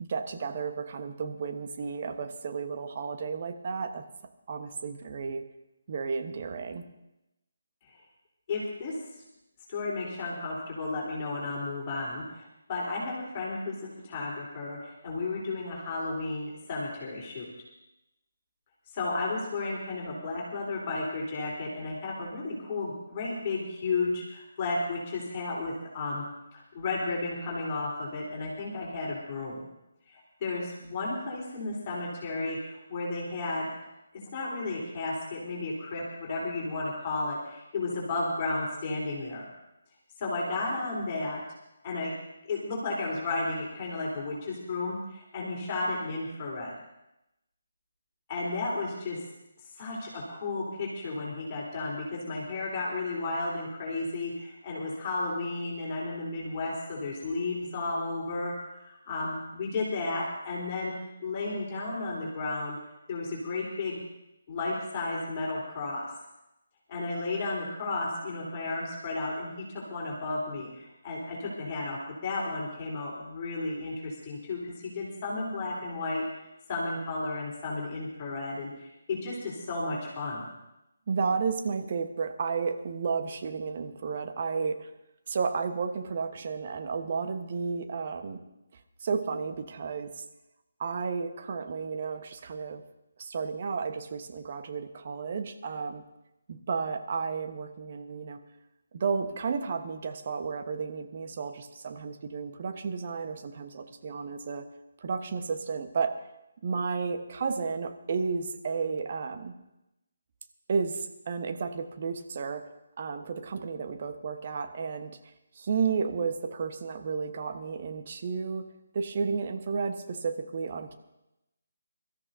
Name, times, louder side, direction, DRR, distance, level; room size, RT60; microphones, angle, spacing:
voice 1, 0.0-4.1 4.5-5.5 5.9-6.8 81.1-84.9 85.3-88.4 89.0-90.2 90.8-92.8 93.2-96.1 96.5-98.4 98.9-104.7 105.0-106.2 106.6-109.5 110.7-112.7 113.0-115.2 115.5-118.7 118.9-120.9, right 5 dB, 40° right, 7 dB, 1.1 m, -32 dB
voice 2, 8.5-9.0 9.7-13.8 14.0-17.5 18.9-26.3 26.5-29.6 30.1-33.9 34.3-39.5 40.2-41.4 41.8-42.1 42.5-46.7 48.3-49.2 49.8-60.9 61.2-62.8 63.1-64.0 64.5-66.1 66.9-80.4, left 3 dB, 25° left, -5 dB, 3.8 m, -33 dB
24.0 x 13.5 x 2.7 m, 0.89 s
figure-of-eight pair, 145°, 0 cm